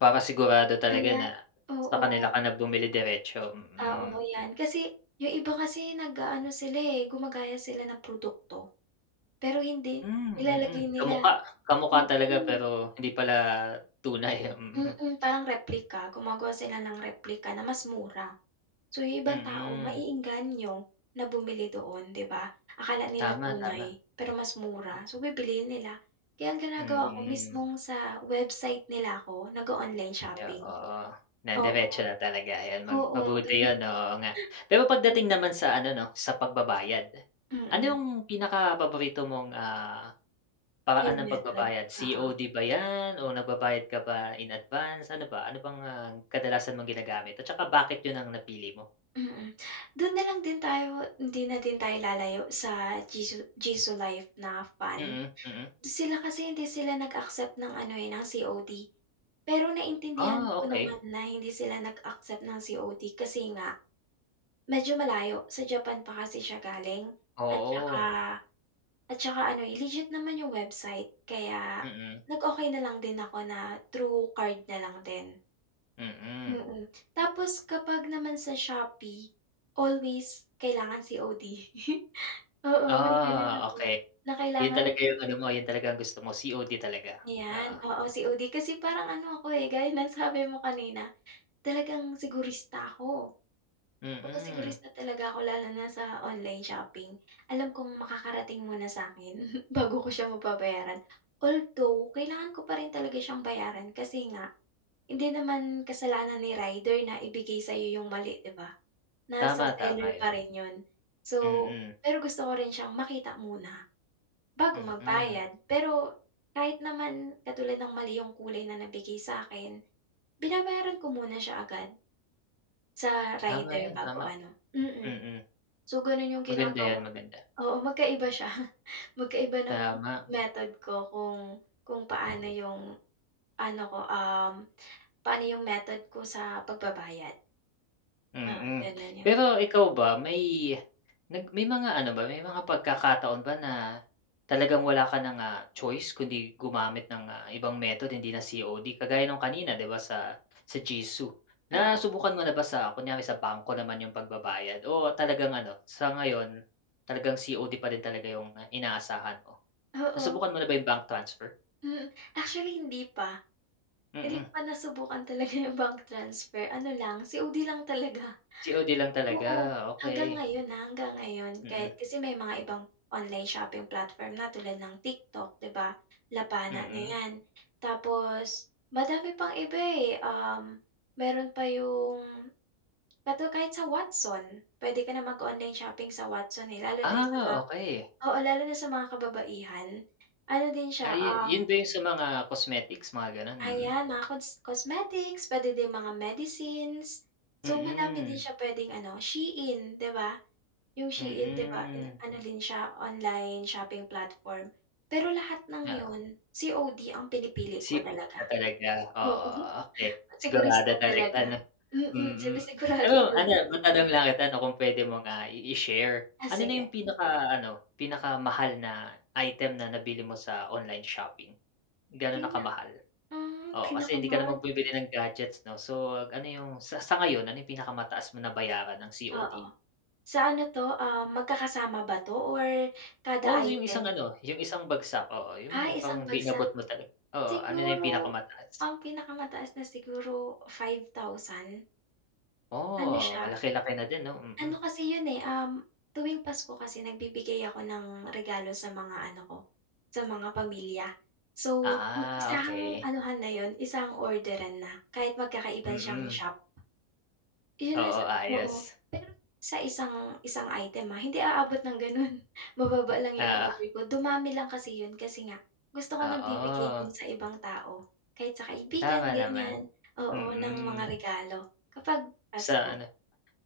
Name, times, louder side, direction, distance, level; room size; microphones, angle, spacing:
voice 1, 0.0-1.4 2.0-4.2 10.0-13.8 14.0-14.8 19.3-20.0 23.2-23.9 26.8-27.5 30.4-31.2 31.4-37.2 37.7-40.1 40.9-41.3 41.6-48.8 55.0-55.7 60.2-60.9 67.4-68.0 71.8-72.2 76.0-76.6 82.9-84.0 84.6-87.2 87.5-87.8 94.0-94.7 109.4-110.2 111.4-111.9 115.1-115.3 123.5-124.3 125.0-125.4 126.5-127.2 129.7-130.2 138.3-140.8 141.3-144.0 144.5-150.4 150.7-151.3 151.7-156.6 157.1-159.6 160.2-161.5 164.1-164.5 168.6-170.4 171.6-171.9 176.7-177.1 187.0-188.1 191.0-193.9 197.6-198.4 201.2-202.2 205.8-206.1 207.8-208.0 208.4-210.1 210.5-211.6 212.1-212.6 213.0-216.2 216.5-221.3 222.1-223.0 223.7-229.4 233.4-237.0 237.3-238.4 242.7-244.7 251.8-253.0 255.9-256.4 257.9-258.7 263.4-263.8 266.2-267.1 269.0-269.7 270.3-271.1 272.6-273.1, left 4 dB, 70° left, 0.9 m, -30 dB
voice 2, 0.9-1.3 1.7-2.3 3.8-4.9 5.2-8.7 9.4-10.0 10.4-11.3 11.9-12.6 14.7-18.3 18.9-20.8 21.1-22.5 22.8-26.0 26.4-30.7 31.5-32.0 32.9-33.7 34.3-34.5 35.1-35.2 37.5-38.0 41.0-41.7 42.0-42.3 49.1-55.6 55.8-58.8 59.5-63.7 64.7-67.1 67.5-68.4 69.2-71.8 72.3-75.4 76.4-76.9 77.2-79.3 79.8-83.8 84.3-84.9 87.2-91.4 91.6-93.3 94.3-101.0 101.4-104.5 105.1-108.7 109.3-110.8 111.2-111.7 112.0-113.8 114.6-116.1 116.5-119.8 120.4-122.0 123.0-125.2 125.9-127.0 127.6-130.0 130.3-131.6 131.9-132.9 133.6-135.0 135.2-137.3 138.4-139.3 151.7-152.0 159.9-160.4 161.8-163.4 164.2-168.8 169.3-169.7 170.0-172.8 173.1-175.9 176.3-177.4 177.8-178.6 178.9-180.8 181.2-182.5 183.3-187.6 188.2-190.0 190.5-191.6 193.6-197.2 197.6-200.4 201.0-204.7 205.1-208.5 209.2-209.7 209.9-210.1 210.4-210.8 211.1-211.5 211.9-213.5 216.4-216.8 222.3-222.7 223.3-224.6 229.3-229.7 230.3-234.1 235.7-236.6 237.5-238.3 238.8-241.8 243.0-243.5 244.6-245.8 246.1-249.6 250.1-251.1 251.6-256.5 257.8-258.2 258.5-258.8 259.2-259.3 259.6-265.6 265.9-268.0 268.4-269.9 270.2-271.6 272.0-272.9, right 2 dB, 50° right, 0.9 m, -33 dB
2.7 x 2.1 x 3.9 m
omnidirectional pair, 1.5 m